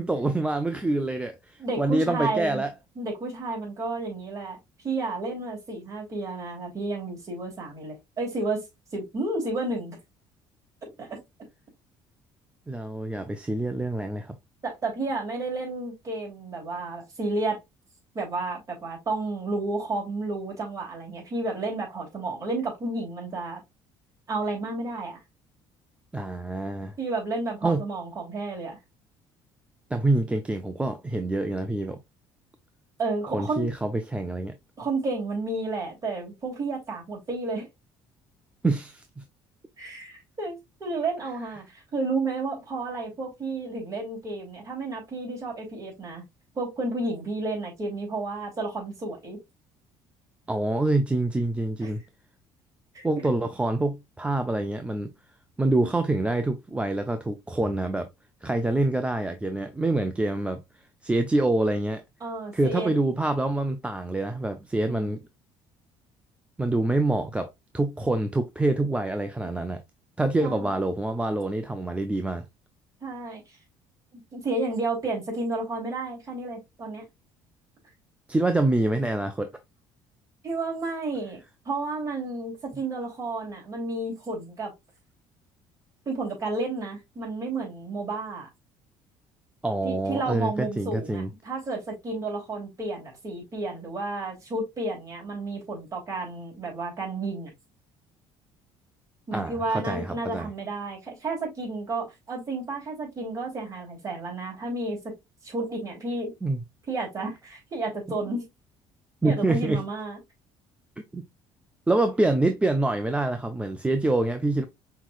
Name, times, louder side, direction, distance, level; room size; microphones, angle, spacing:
voice 1, 0.0-2.7 12.7-14.4 26.1-26.9 27.6-27.8 29.9-32.0 33.3-34.5 38.6-39.2 50.5-52.0 53.0-55.1 55.6-58.1 58.4-60.6 61.0-62.0 62.5-65.2 66.6-69.8 70.2-72.5 78.3-79.5 89.6-91.3 99.3-100.5 106.4-106.6 109.2-109.8 111.1-111.2 111.9-114.7, right 2 dB, 10° right, 0.4 m, -26 dB
voice 2, 1.6-2.6 3.0-4.6 4.8-8.6 8.9-10.0 11.0-11.2 14.6-17.6 18.1-23.6 24.3-25.2 27.0-28.8 33.0-33.7 34.8-37.7 39.8-46.2 46.5-49.4 51.8-51.9 52.9-53.0 55.8-55.9 62.2-62.9 64.9-65.1 70.4-70.8 73.0-73.6 74.1-77.0 80.4-84.7 86.1-88.5 89.8-97.5 99.3-105.1 105.4-106.3 106.9-108.5 109.2-110.2, right 2 dB, 30° right, 2.8 m, -31 dB
5.7 x 3.1 x 2.3 m
cardioid pair, 110°, 11 cm